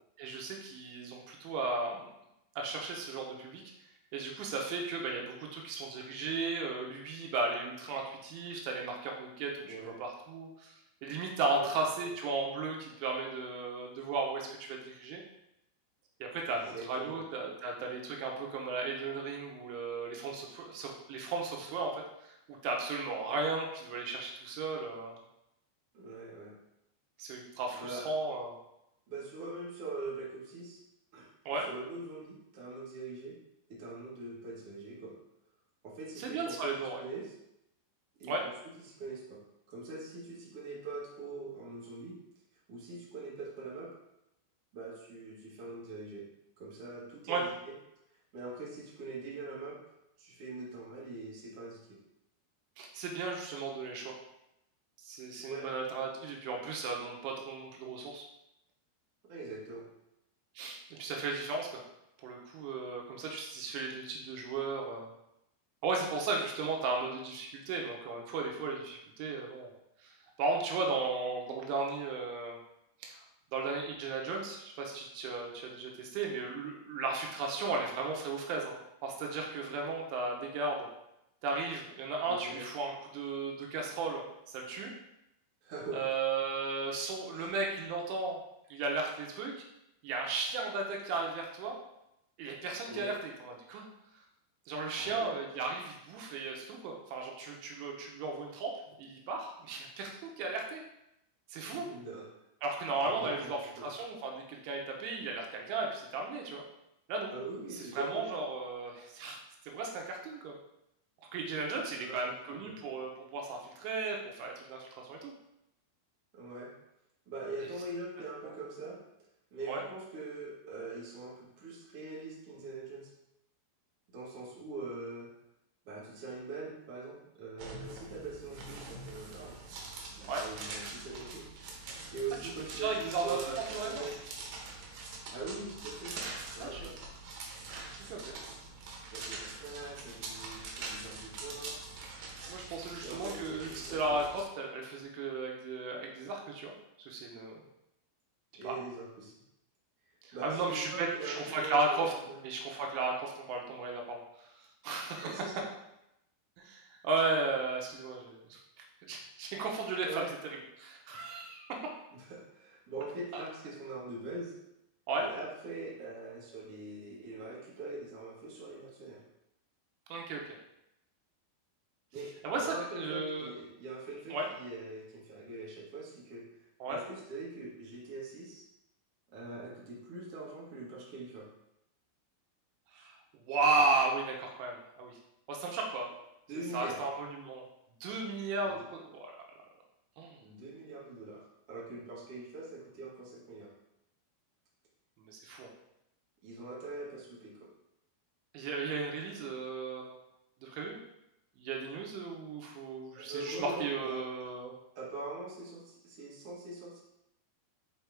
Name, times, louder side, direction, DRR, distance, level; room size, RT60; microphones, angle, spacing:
voice 1, 0.2-2.1 2.6-3.6 4.1-10.8 11.0-15.2 16.2-25.2 27.2-28.5 31.5-31.7 36.2-37.0 38.3-38.4 47.3-47.4 52.8-54.1 55.0-58.3 60.6-61.7 62.2-65.1 65.8-69.7 70.0-72.6 73.0-73.2 73.5-78.8 79.0-80.8 81.4-84.9 85.9-88.4 88.7-89.6 90.0-91.8 92.4-93.9 94.7-98.7 99.0-100.8 101.5-101.9 102.6-106.6 107.1-107.3 107.9-109.4 109.7-110.6 111.3-115.3 119.7-119.8 130.3-130.4 132.8-133.4 133.7-134.1 136.6-136.9 138.1-138.4 142.5-146.7 147.0-147.6 148.6-148.8 150.2-152.1 152.4-154.5 154.8-155.4 156.6-158.6 159.0-161.8 163.3-163.4 165.1-165.3 170.1-170.4 172.4-173.5 174.3-174.5 176.8-177.0 182.9-183.2 183.5-185.2 185.5-186.1 186.7-187.6 188.0-189.3 190.2-190.4 195.2-195.7 198.5-200.2 200.6-201.0 201.6-204.7, right 3 dB, 90° right, 1 dB, 3.4 m, -35 dB
voice 2, 9.6-9.9 11.5-11.6 16.4-17.2 25.9-26.5 27.7-28.0 29.1-30.8 31.1-33.4 33.7-35.1 35.8-37.3 38.2-38.5 38.8-39.4 39.7-42.2 42.7-43.9 44.7-46.2 46.6-47.5 48.3-49.8 50.2-52.0 55.4-55.7 59.3-59.9 82.3-82.7 85.6-86.1 87.3-87.5 92.9-93.2 95.0-95.3 101.6-102.3 103.0-103.9 107.3-108.3 111.9-112.3 112.6-112.8 116.3-116.7 117.2-119.0 119.5-123.1 124.1-125.3 125.8-129.6 130.2-131.5 132.1-134.2 135.3-136.1 136.5-137.0 139.1-141.8 143.0-144.2 148.5-149.3 150.3-152.4 155.2-155.7 160.0-160.3 162.1-164.5 165.1-169.2 172.1-176.4 176.9-178.6 179.3-181.5 186.5-187.0 188.6-188.8 190.4-191.4 191.7-193.7 196.4-197.7 203.1-204.3 204.9-207.0, right 3 dB, 55° right, -5 dB, 1.6 m, -43 dB
sound 1, 127.6-144.4, right 3 dB, 70° right, 3.0 m, -44 dB
5.9 x 5.8 x 3.5 m, 0.83 s
omnidirectional pair, 5.3 m